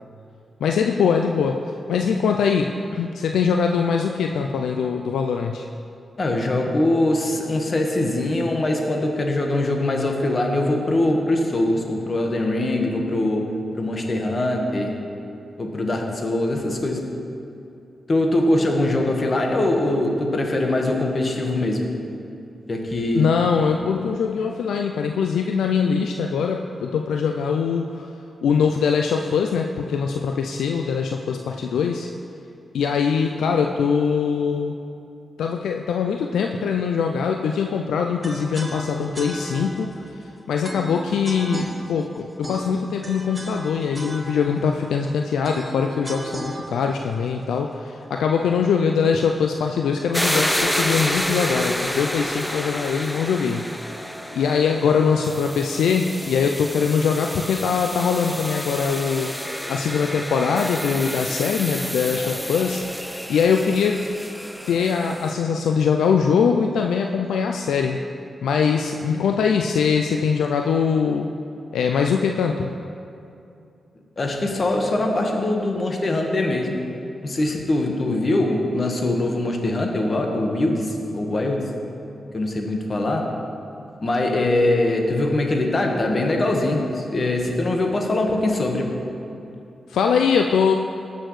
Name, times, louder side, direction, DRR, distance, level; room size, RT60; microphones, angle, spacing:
voice 1, 0.6-1.6 1.9-5.7 23.1-28.1 28.4-32.1 32.7-34.8 35.4-39.9 40.5-53.7 54.4-59.3 59.7-63.0 63.3-64.1 64.7-68.0 68.4-71.3 71.7-72.7 89.9-90.7, left 6 dB, 85° left, 3 dB, 0.3 m, -22 dB
voice 2, 6.2-14.9 15.6-17.1 18.1-21.9 22.7-23.3 74.2-76.8 77.2-81.7 82.3-83.4 84.0-89.0, left 1 dB, 50° left, 2 dB, 1.4 m, -22 dB
sound 1, 38.2-48.3, right 1 dB, 35° right, 1.0 m, -37 dB
sound 2, 50.1-65.3, equal, 5° left, 0.7 m, -29 dB
15.5 x 6.3 x 3.2 m, 2.7 s
supercardioid pair, 45°, 0 cm